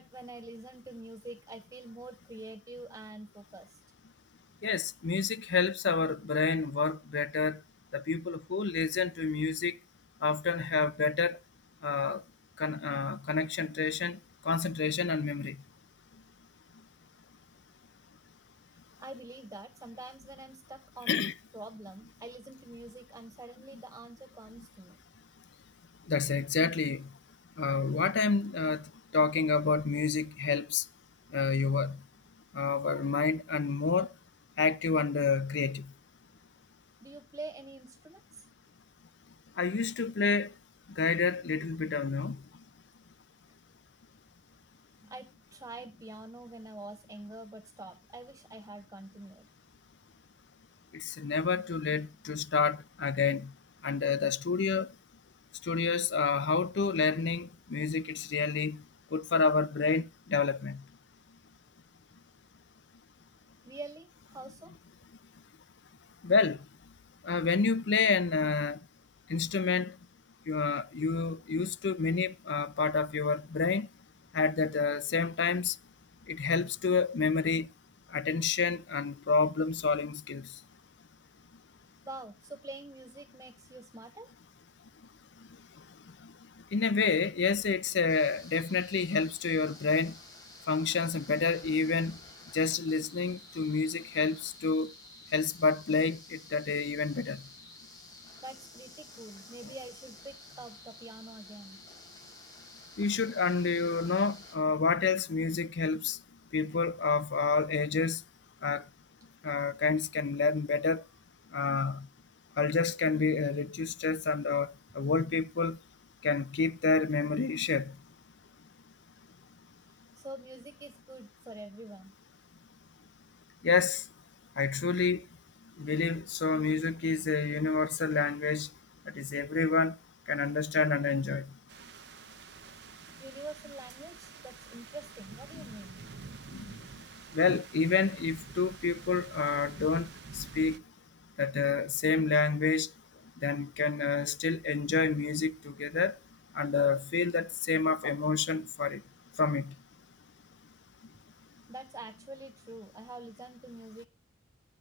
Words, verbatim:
When I listen to music, I feel more creative and focused. Yes, music helps our brain work better. The people who listen to music often have better uh, con- uh, concentration, concentration and memory. I believe that sometimes when I'm stuck on a problem, I listen to music and suddenly the answer comes to me. That's exactly uh, what I'm uh, talking about. Music helps uh, your our mind and more active and uh, creative. Do you play any instruments? I used to play guitar little bit of now. I tried piano when I was younger but stopped. I wish I had continued. It's never too late to start again. And uh, the studio studios uh, how to learning music. It's really good for our brain development. Really? How so? Well, uh, when you play an uh, instrument, you uh, you used to many uh, part of your brain. At that uh, same times, it helps to memory, attention, and problem solving skills. Wow, so playing music makes you smarter? In a way, yes, it's uh, definitely helps to your brain functions better. Even just listening to music helps to helps, but playing it that uh, even better. That's pretty cool. Maybe I should pick up the piano again. You should, and you know uh, what else? Music helps people of all ages, uh, uh, kinds can learn better. Uh, just can be uh, reduce stress, and uh, old people can keep their memory sharp. So music is good for everyone. Yes, I truly believe so. Music is a universal language that is everyone can understand and enjoy. Universal language? That's interesting. What do you mean? Well, even if two people uh, don't speak that uh, same language, then can uh, still enjoy music together and uh, feel that same of emotion for it from it. That's actually true. I have listened to music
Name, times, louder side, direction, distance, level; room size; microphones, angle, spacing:
voice 1, 0.0-3.8 18.7-21.3 21.5-25.0 37.0-38.5 45.0-49.5 51.5-51.8 63.6-64.7 82.0-84.3 98.4-101.8 119.8-122.1 133.2-136.0 151.7-154.1, right 2 dB, 15° right, 0.5 m, -46 dB
voice 2, 4.6-7.6 7.9-9.7 10.2-11.4 11.8-12.2 12.6-14.2 14.5-15.6 21.1-21.3 26.1-27.1 27.6-28.8 29.1-30.8 31.3-32.0 32.5-34.1 34.6-35.9 39.6-40.5 41.0-42.4 51.1-53.5 53.8-54.9 55.6-58.8 59.1-60.8 66.2-66.6 67.2-68.8 69.3-69.9 70.5-73.9 74.3-75.7 76.3-77.7 78.1-80.5 86.7-90.1 90.7-92.2 92.5-94.9 95.3-97.4 103.0-106.2 106.5-108.2 108.6-108.8 109.4-111.0 111.5-112.1 112.6-115.8 116.2-117.9 123.6-124.0 124.6-125.2 125.8-128.7 129.1-129.9 130.3-131.5 135.5-135.7 136.5-136.7 137.3-140.1 140.3-140.8 141.4-142.9 143.4-146.1 146.5-149.0 149.4-149.7, left 5 dB, 65° left, 0.5 m, -29 dB
sound 1, 88.1-104.6, left 2 dB, 20° left, 4.1 m, -52 dB
sound 2, 131.7-140.8, right 5 dB, 55° right, 0.6 m, -49 dB
22.5 x 7.7 x 2.5 m
head